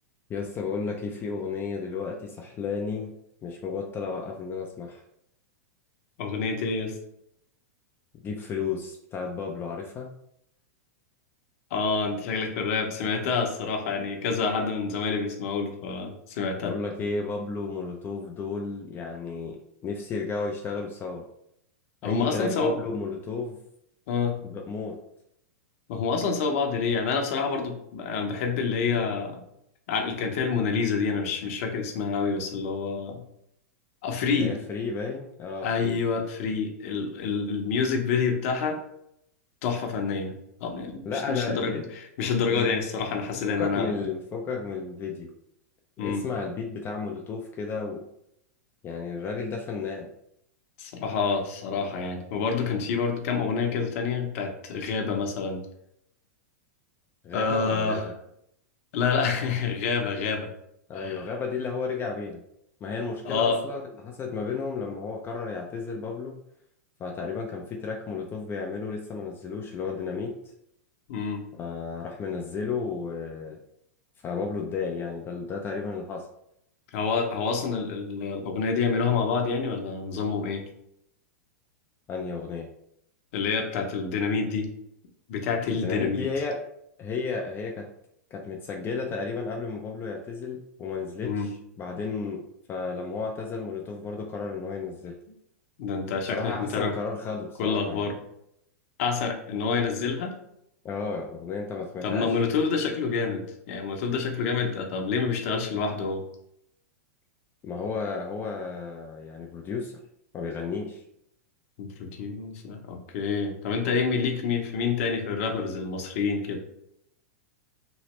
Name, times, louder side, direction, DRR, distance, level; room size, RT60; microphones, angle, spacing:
voice 1, 0.3-3.1 3.4-5.0 8.2-10.1 16.6-19.6 19.8-21.2 22.0-23.6 24.4-25.0 34.3-36.0 41.1-41.8 42.5-42.8 43.5-45.3 46.0-48.1 48.8-50.1 57.2-58.1 60.9-62.4 62.8-66.4 67.0-70.3 71.6-73.6 74.2-76.3 82.1-82.7 85.8-86.6 87.0-87.9 88.3-91.5 91.8-92.4 92.7-95.2 96.3-98.1 100.8-102.3 107.6-110.0 110.3-111.0, left 4 dB, 25° left, 0 dB, 0.4 m, -33 dB
voice 2, 6.2-7.0 11.7-16.7 22.0-22.8 24.1-24.4 25.9-29.5 29.9-33.2 34.0-34.5 35.6-38.8 39.6-43.9 46.0-46.2 50.8-55.7 57.3-58.0 58.9-60.5 60.9-61.3 63.2-63.6 71.1-71.4 76.9-80.7 83.3-84.7 85.3-86.3 91.2-91.5 95.8-96.9 97.6-98.1 99.0-100.4 102.0-106.2 111.8-116.6, left 5 dB, 55° left, 3 dB, 0.8 m, -28 dB
3.1 x 2.8 x 3.0 m, 0.76 s
hypercardioid pair, 110°, 9 cm